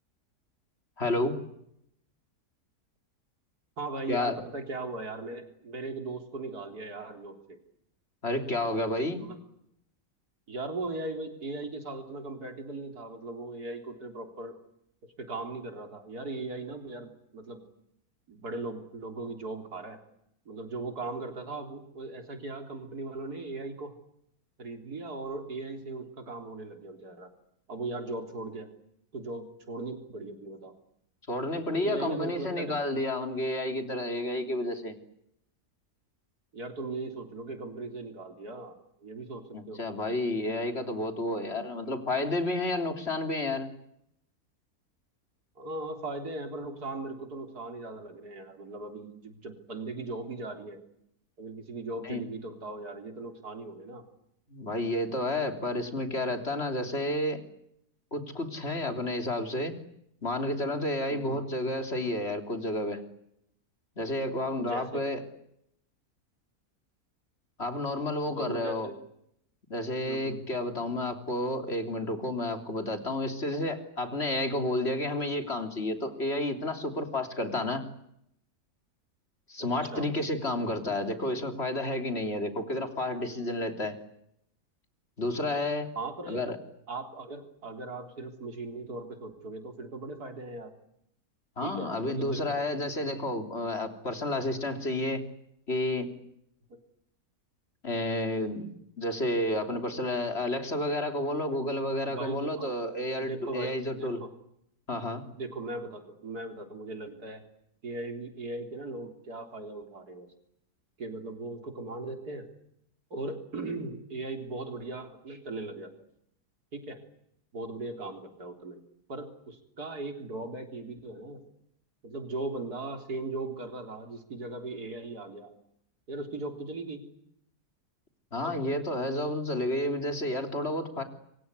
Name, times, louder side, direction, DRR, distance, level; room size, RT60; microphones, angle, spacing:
voice 1, 1.0-1.4 4.1-4.3 8.2-9.2 31.3-35.0 39.5-43.7 52.0-52.2 54.5-57.4 58.1-59.7 60.2-63.0 64.0-65.2 67.6-68.9 69.7-77.8 79.5-84.0 85.2-85.9 86.3-86.6 91.6-95.2 95.7-96.1 97.8-98.7 99.0-104.2 104.9-105.2 128.3-131.0, left 1 dB, 40° left, 5 dB, 3.6 m, -31 dB
voice 2, 3.8-7.6 9.2-9.4 10.5-14.6 15.2-17.6 18.3-20.0 20.5-24.0 24.6-27.3 27.7-28.7 29.1-30.7 31.6-32.8 36.5-39.8 45.6-50.8 51.4-54.0 61.1-61.4 64.6-65.1 68.3-69.0 70.1-70.4 79.6-80.1 86.0-86.5 86.9-90.7 91.6-92.6 96.7-96.8 102.1-102.7 103.1-104.3 105.4-107.4 107.8-110.3 111.0-112.5 113.1-115.9 116.7-117.0 117.5-118.8 119.1-121.4 122.0-125.5 126.1-127.1 128.4-128.6, right 2 dB, 90° right, 5 dB, 4.2 m, -38 dB
27.0 x 24.0 x 8.3 m, 0.75 s
omnidirectional pair, 1.6 m